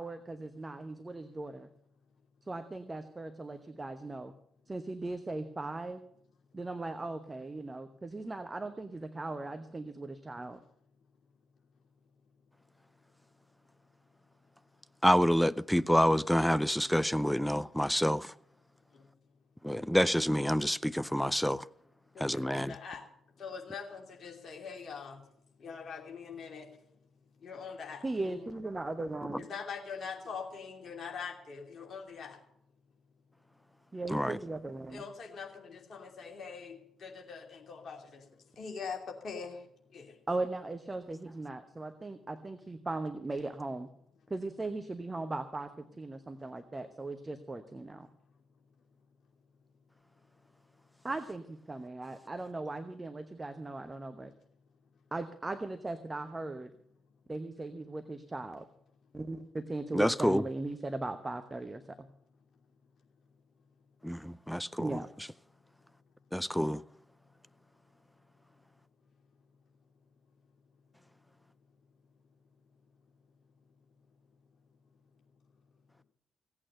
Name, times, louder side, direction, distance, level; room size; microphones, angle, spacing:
voice 1, 0.0-1.7 2.4-4.3 4.7-6.0 6.5-10.6 28.0-29.4 33.9-35.0 40.3-43.9 44.3-48.1 51.0-54.3 55.1-56.7 57.3-58.6 59.1-62.1 64.8-65.1, right 2 dB, 20° right, 1.0 m, -38 dB
voice 2, 15.0-18.3 19.6-21.6 22.2-22.7 29.3-29.4 34.1-34.4 59.9-60.4 64.0-65.0 66.3-66.8, equal, 5° left, 0.5 m, -28 dB
voice 3, 22.1-23.1 23.4-25.3 25.6-26.8 27.4-28.5 29.4-32.4 34.9-40.2 46.4-46.5, left 5 dB, 45° left, 2.9 m, -43 dB
16.5 x 8.8 x 6.9 m
figure-of-eight pair, 40°, 0 cm